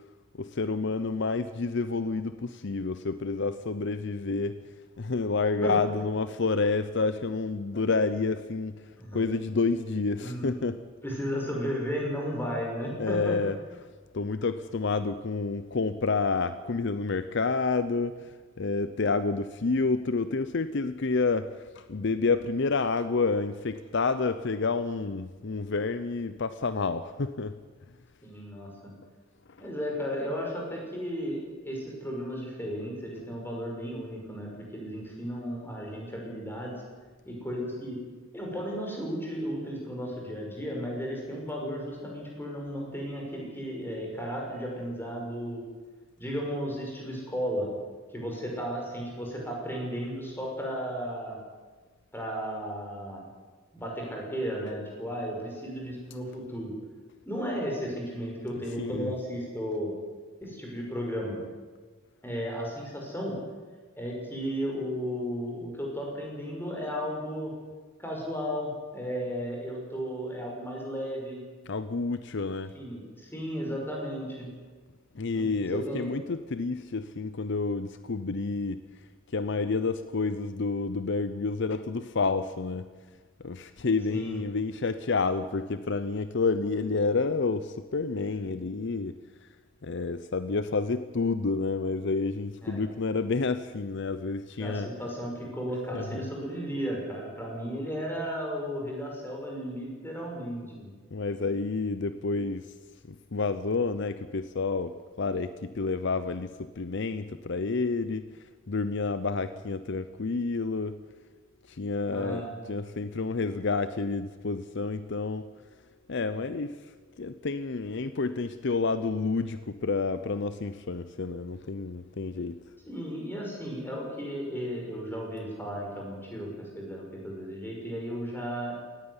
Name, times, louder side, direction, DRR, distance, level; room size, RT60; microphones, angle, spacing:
voice 1, 0.3-4.6 5.0-8.8 9.1-10.8 13.0-13.6 14.1-27.6 29.5-29.6 58.8-59.1 71.7-72.7 75.1-78.8 79.3-82.9 83.4-89.2 89.8-94.9 95.9-96.3 101.1-102.7 103.1-111.0 111.7-115.5 116.1-116.9 117.2-122.6, left 4 dB, 60° left, 12 dB, 0.7 m, -29 dB
voice 2, 11.0-13.4 28.2-28.9 29.6-36.7 37.3-38.0 38.3-45.6 46.2-47.7 48.1-51.4 52.1-53.2 53.7-56.7 57.3-59.9 60.4-61.4 62.2-63.4 64.0-67.5 68.0-71.4 72.7-74.5 75.3-76.1 84.1-84.4 92.6-92.8 94.6-100.9 112.1-112.5 122.9-128.7, equal, 10° left, -1 dB, 5.9 m, -34 dB
18.5 x 15.5 x 9.7 m, 1.4 s
head